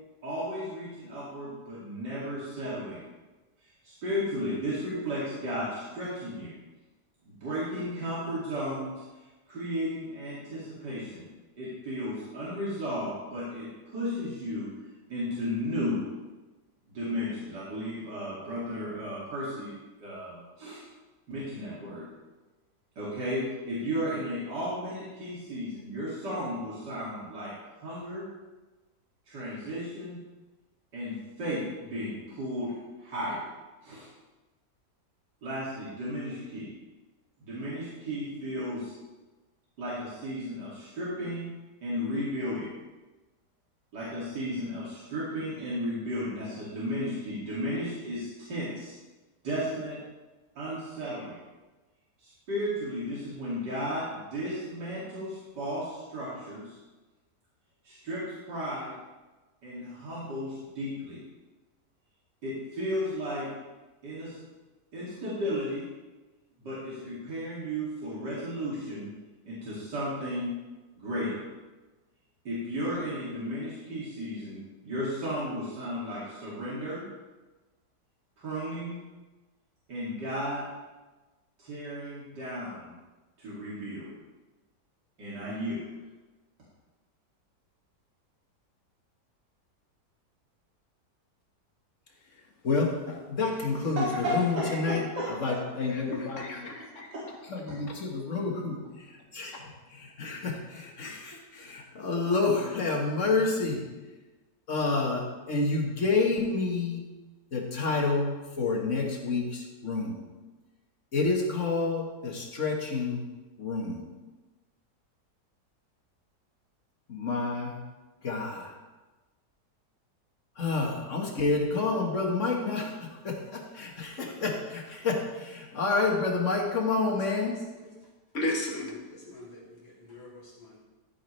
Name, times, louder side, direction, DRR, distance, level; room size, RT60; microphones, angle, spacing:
voice 1, 0.2-3.0 3.6-6.5 7.2-8.9 9.5-11.3 11.6-14.7 15.1-16.0 16.9-19.7 20.0-20.8 21.3-22.1 23.0-27.5 27.8-28.3 29.3-30.2 30.9-33.4 33.8-34.1 35.4-36.7 37.4-38.9 39.8-41.5 41.8-42.7 43.9-48.9 49.4-50.0 50.5-51.4 52.2-56.8 57.8-58.9 59.6-61.2 62.4-63.5 64.0-64.4 64.9-65.8 66.6-69.1 69.5-70.5 71.0-71.4 72.4-77.0 78.4-79.1 79.9-80.6 81.6-82.9 83.4-84.1 85.2-85.8 94.0-95.6 96.8-96.9 97.1-97.2, equal, 80° right, -9 dB, 3.2 m, -34 dB
voice 2, 92.6-97.1 97.5-99.6 99.9-103.8 104.7-107.0 107.5-110.3 111.1-113.3 113.6-114.0 117.1-117.8 118.2-118.7 120.6-127.6 128.3-128.9, left 3 dB, 45° left, 1 dB, 1.9 m, -29 dB
voice 3, 128.6-130.8, left 2 dB, 75° left, -6 dB, 3.5 m, -49 dB
14.0 x 8.8 x 3.3 m, 1.2 s
omnidirectional pair, 1.8 m